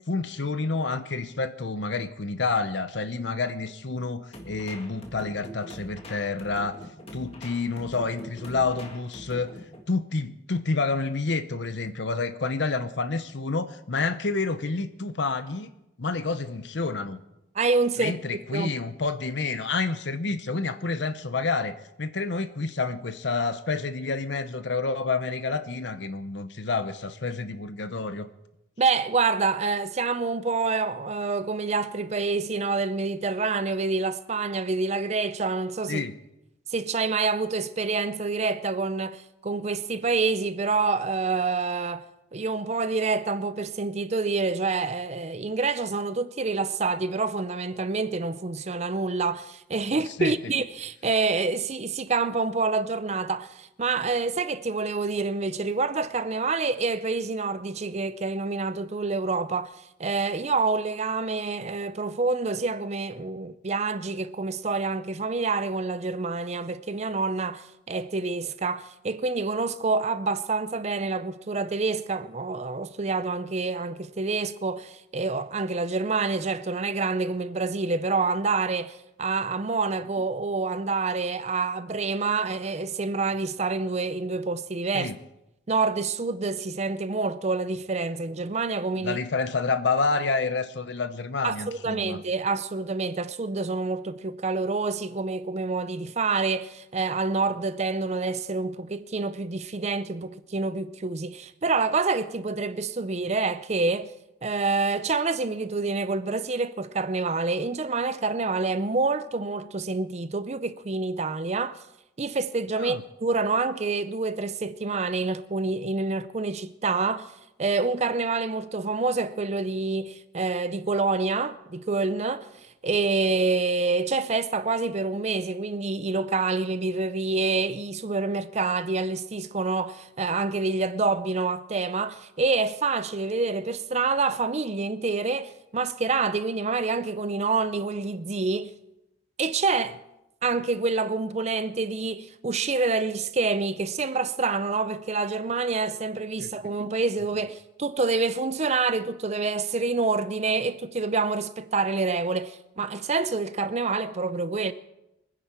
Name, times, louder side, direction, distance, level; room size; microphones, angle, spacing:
voice 1, 0.1-6.8 7.1-9.5 9.9-15.7 16.0-17.2 18.0-28.3 35.9-36.1 49.9-50.3 84.9-85.2 89.0-92.2 112.8-113.0 146.4-146.5, left 4 dB, 65° left, 0.8 m, -29 dB
sound 1, 4.3-9.8, equal, 30° left, 1.7 m, -43 dB
voice 2, 17.5-18.1 18.5-18.7 28.8-36.0 36.7-42.0 42.3-59.7 60.0-85.1 85.7-89.2 91.4-104.1 104.4-111.8 112.2-117.3 117.6-122.5 122.8-138.7 139.4-140.0 140.4-154.7, right 4 dB, 35° right, 0.5 m, -27 dB
24.5 x 10.0 x 4.4 m
head